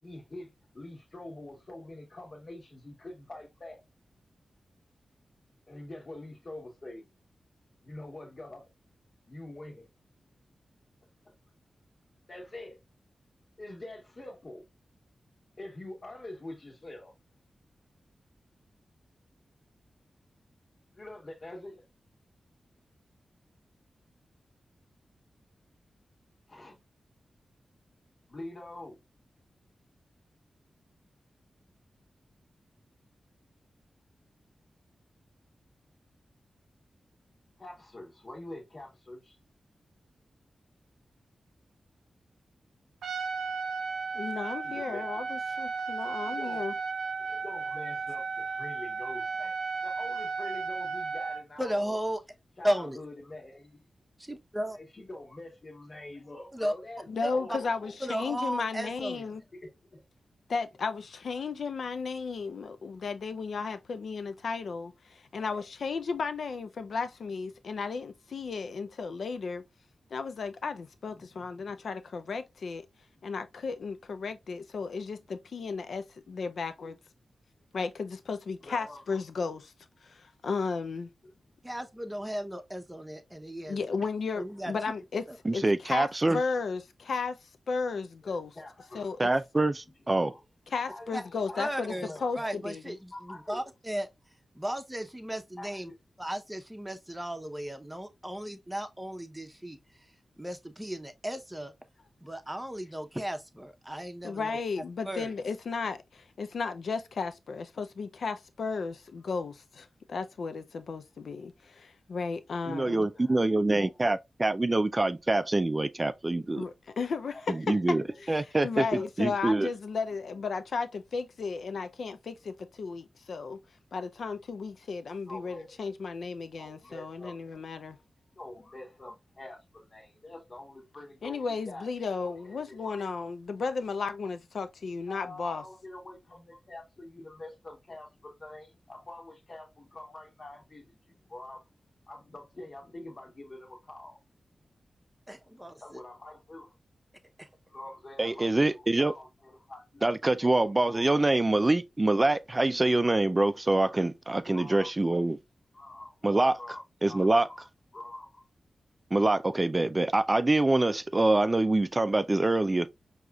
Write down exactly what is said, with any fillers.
He hit Lee Strobel with so many combinations he couldn't fight back. And guess what Lee Strobel said? You know what, God? You win. That's it. It's that simple. If you're honest with yourself. You know, that, that's it. Bleedo. Capsers. Why you at Capsers? No, I'm here. I was no, I'm here. You gonna mess up the Friendly Ghost thing. The only Friendly Ghost we got in our put a whole childhood, man. She put a, she gonna mess him name up. So no, because I was changing my name. That I was changing my name that day when y'all had put me in a title, and I was changing my name for blasphemies, and I didn't see it until later. And I was like, I didn't spell this wrong. Then I tried to correct it, and I couldn't correct it. So it's just the P and the S, they're backwards, right? Because it's supposed to be Casper's Ghost. Um, Casper don't have no S on it, and it is. Yeah, when you're, you but I'm. It's. You it's said Casper's. Casper's Ghost. So Casper's. Oh. Casper's Ghost. That's what it's supposed right, to be. But she, boss said, boss said she messed the name. I said she messed it all the way up. No, only not only did she mess the P and the S up, but I only know Casper. I ain't never right, but then it's not. It's not just Casper. It's supposed to be Casper's Ghost. That's what it's supposed to be, right? Um, you know your, you know your name, Cap. Cap. We know we call you Caps anyway, Cap. So you good. Right. You good. Right. So I good. just let it, but I tried to fix it, and I can't fix it for two weeks. So by the time two weeks hit, I'm gonna be ready to change my name again. So it doesn't even matter. Don't mess up Casper name. That's the only pretty. Anyways, Bleedo, what's going on? The brother Malak wanted to talk to you, not boss. Get away from the Casper. You done messed up Casper name. I wish Cap would come right now and visit you, bro. I'm, I'm, I'm telling you, I'm thinking about giving him a call. That's what I might do. You know what I'm saying? Hey, is it, is your, not to cut you off, boss, is your name Malik, Malak? How you say your name, bro? So I can, I can address you on Malak. It's Malak. Malak, okay, bet, bet. I, I did want to, uh, I know we was talking about this earlier.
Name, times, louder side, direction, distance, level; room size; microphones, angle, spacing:
voice 1, 0.0-3.8 5.7-7.1 7.8-8.7 9.3-9.9 11.2-11.3 12.3-12.8 13.6-14.6 15.6-17.1 20.9-21.8 26.5-26.8 28.3-29.0 37.6-39.4 44.6-45.2 46.2-46.7 47.2-49.6 49.8-51.9 52.6-53.8 54.7-58.4 59.5-60.0 71.1-71.6 78.6-79.0 81.2-81.3 88.2-89.1 90.0-90.4 90.9-92.3 93.1-93.7 95.6-95.9 112.6-114.1 117.3-118.2 118.6-119.1 120.4-120.5 125.3-125.7 126.6-127.4 128.4-131.9 132.2-133.0 135.1-141.7 142.1-144.2 145.8-146.7 147.7-150.1 150.4-151.2 154.5-154.9 155.7-156.2 156.5-156.8 157.1-157.6 157.9-158.5, left 1 dB, 50° left, 1.4 m, -45 dB
Trumpet, 43.0-51.4, right 4 dB, 85° right, 0.6 m, -34 dB
voice 2, 44.1-46.7 57.1-59.4 60.5-69.6 70.1-72.9 73.2-77.0 77.7-79.7 80.0-81.1 83.7-85.3 85.5-86.1 86.3-87.4 87.7-88.6 88.9-89.3 90.7-92.9 104.2-113.1 116.5-117.4 118.2-123.6 123.9-128.0 131.2-135.6, left 4 dB, 75° left, 0.4 m, -34 dB
voice 3, 51.6-52.2 52.6-53.0 54.2-54.8 56.5-56.7 57.2-57.6 58.0-59.3 81.6-83.8 84.4-84.7 85.3-85.4 91.1-91.2 91.6-94.1 94.5-95.9 96.2-99.8 100.4-101.7 102.2-104.5 105.0-105.3 145.3-146.0 147.4-147.5, equal, 15° right, 0.7 m, -35 dB
voice 4, 85.5-86.4 89.2-90.3 112.7-116.7 117.5-118.0 118.3-119.7 148.2-149.1 150.0-155.4 156.2-156.6 157.0-157.5 159.1-162.9, right 2 dB, 35° right, 0.3 m, -25 dB
4.7 x 2.8 x 2.3 m
cardioid pair, 40°, 0 cm